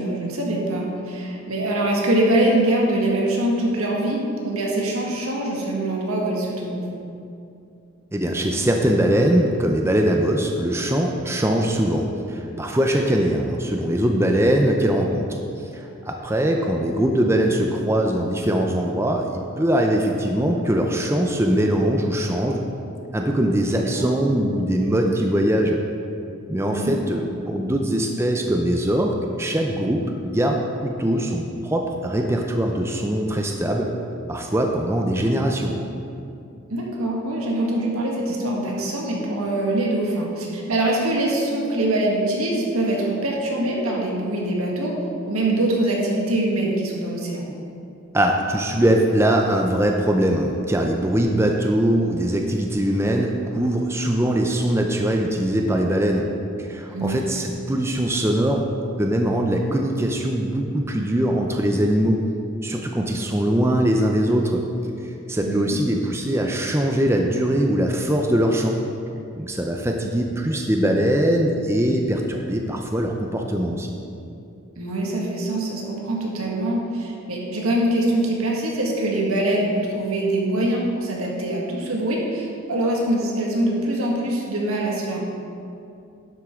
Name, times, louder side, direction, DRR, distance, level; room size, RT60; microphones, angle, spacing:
voice 1, 0.0-6.9 23.7-24.1 26.7-26.9 36.7-45.0 45.2-47.4 56.9-57.2 65.4-65.8 74.8-85.2, right 1 dB, 90° right, -2 dB, 1.8 m, -23 dB
voice 2, 8.1-15.3 15.7-22.6 23.1-25.8 26.5-33.9 34.3-35.8 48.1-56.3 56.6-58.7 59.0-62.2 62.6-64.6 65.0-68.8 69.4-73.9, right 1 dB, 10° right, 2 dB, 0.5 m, -22 dB
11.0 x 7.7 x 3.7 m, 2.6 s
head